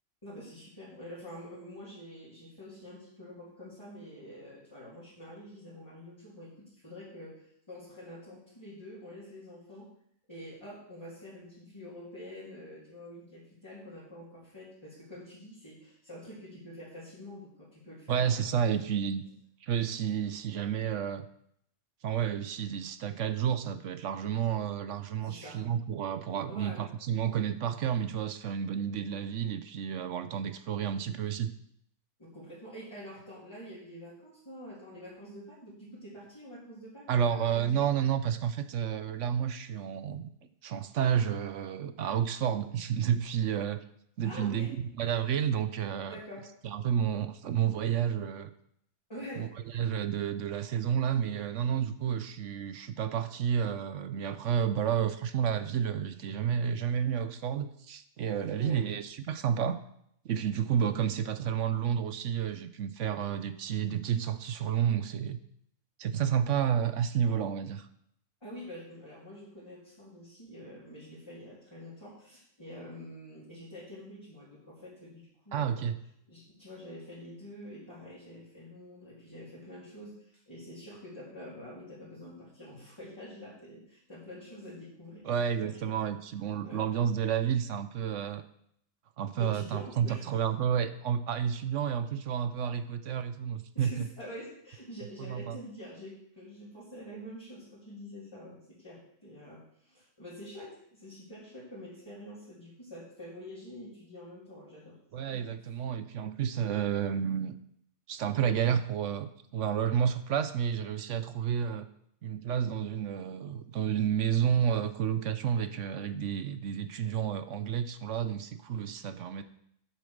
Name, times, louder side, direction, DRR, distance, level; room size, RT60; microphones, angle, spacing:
voice 1, 0.2-9.9 10.3-18.5 25.2-25.6 26.4-26.8 32.2-37.8 44.2-44.7 46.0-46.5 49.1-49.5 58.4-58.8 68.4-75.9 76.3-86.1 86.6-86.9 89.4-90.3 93.7-105.6, equal, 15° left, -9 dB, 3.2 m, -47 dB
voice 2, 18.1-19.2 19.6-21.3 22.0-31.5 37.1-40.3 40.6-43.8 44.2-44.7 45.0-46.2 46.6-48.5 49.4-49.5 49.7-59.8 60.2-65.4 66.0-67.9 75.5-75.9 85.2-88.4 89.2-94.1 95.2-95.6 105.1-107.6 108.1-111.9 112.2-119.4, right 8 dB, 60° right, 11 dB, 0.9 m, -30 dB
8.2 x 7.6 x 6.5 m, 0.71 s
omnidirectional pair, 1.6 m